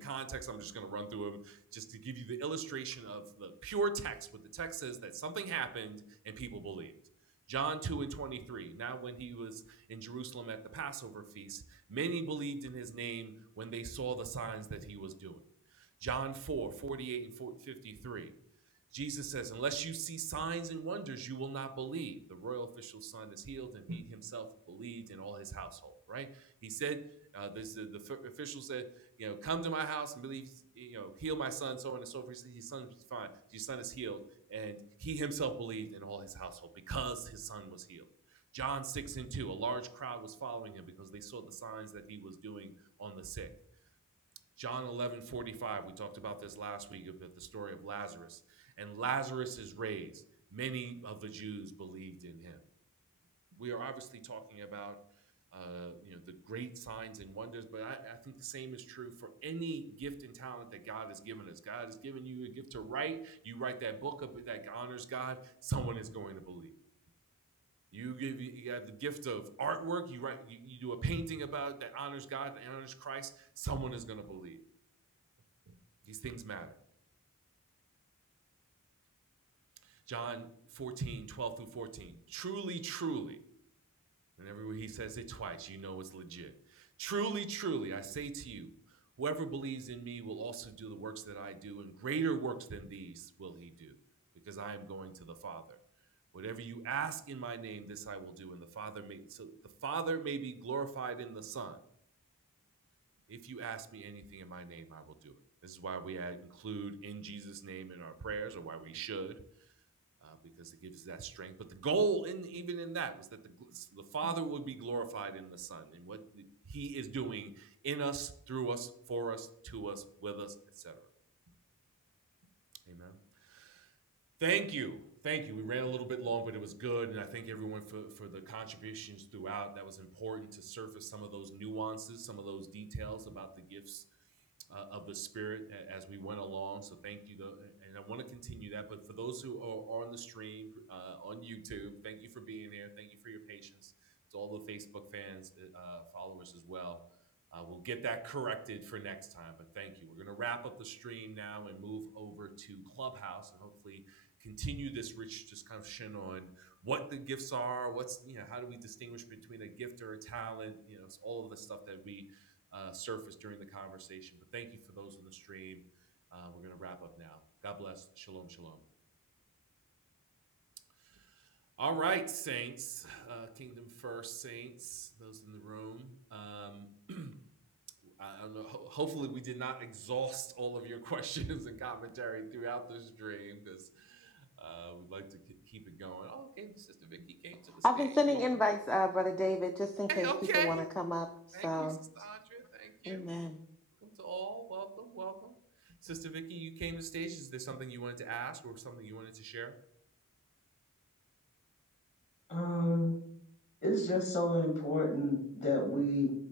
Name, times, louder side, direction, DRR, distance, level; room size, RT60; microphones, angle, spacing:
voice 1, 0.0-6.9 7.5-15.4 15.8-18.3 18.9-27.0 27.3-34.2 34.5-38.1 38.5-42.7 43.0-43.5 44.6-50.2 50.5-52.6 53.6-55.0 55.5-66.7 67.9-74.6 75.7-75.8 76.0-76.7 80.1-83.4 84.4-88.7 89.2-94.0 94.5-95.8 96.3-99.6 99.8-101.8 103.3-105.3 105.6-109.4 110.2-116.4 116.7-120.6 120.8-121.0 122.9-123.2 123.5-123.9 124.4-134.0 134.7-143.9 144.3-147.0 147.5-162.4 162.7-165.8 166.3-168.8 171.8-177.3 178.0-188.6 190.1-190.9 191.5-193.3 194.0-195.6 195.9-199.7 202.7-203.2, right 5 dB, 65° right, 13 dB, 0.5 m, -40 dB
voice 2, 187.8-190.3 190.5-192.0 193.1-193.6, left 1 dB, 5° left, 5 dB, 0.4 m, -32 dB
voice 3, 202.5-203.1 203.8-206.3, left 1 dB, 35° left, 3 dB, 1.5 m, -31 dB
7.5 x 3.5 x 5.6 m, 0.68 s
head